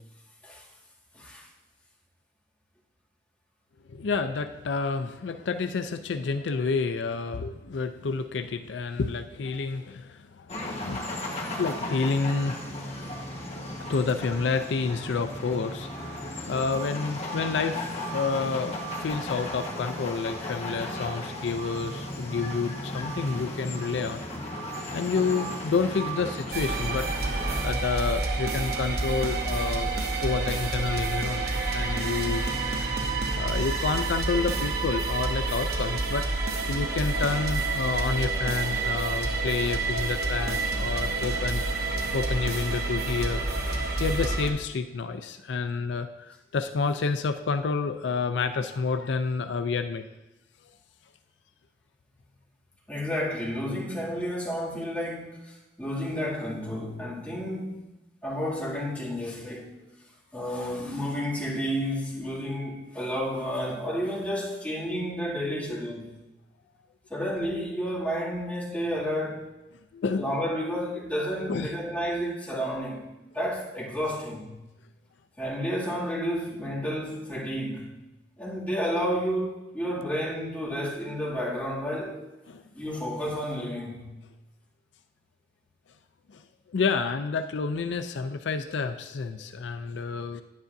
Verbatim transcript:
Yeah, that uh, like that is a, such a gentle way uh, where to look at it, and like healing like healing to the familiarity instead of force. Uh, when when life uh, feels out of control, like familiar sounds give us give you something you can rely on, and you don't fix the situation, but uh, the you can control uh, over the internal environment, and you uh, you can't control the people or like outcomes, but you can turn uh, on your fan, uh, play a finger track, or open open a window to hear hear the same street noise, and uh, the small sense of control uh, matters more than uh, we admit. Exactly. Losing familiar sound feel like losing that control. And think about sudden changes like uh, moving cities, losing a loved one, or even just changing the daily schedule. Suddenly, your mind may stay alert longer because it doesn't recognize its surrounding. That's exhausting. Familiar sound reduce mental fatigue, and they allow you your brain to rest in the background while you focus on living. Yeah, and that loneliness amplifies the absence, and uh,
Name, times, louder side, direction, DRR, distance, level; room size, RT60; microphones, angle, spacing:
voice 1, 1.1-1.5 52.9-57.9 58.2-59.8 60.3-66.1 67.1-69.5 70.1-73.1 73.3-74.6 75.4-77.9 78.4-82.2 82.7-84.2, equal, 10° left, -8 dB, 2.4 m, -31 dB
voice 2, 3.9-13.0 13.7-15.9 16.5-24.2 24.9-27.3 27.6-29.9 30.2-32.5 32.8-32.9 33.4-36.2 36.7-41.6 42.1-50.0 69.9-70.3 71.5-71.7 82.5-82.6 86.3-86.4 86.7-90.4, left 4 dB, 85° left, 9 dB, 0.4 m, -29 dB
asphalt shredder working, 10.5-27.7, left 1 dB, 35° left, 1.3 m, -35 dB
sound 1, 26.5-44.5, right 3 dB, 60° right, 1.1 m, -28 dB
10.0 x 9.5 x 2.7 m, 1.0 s
head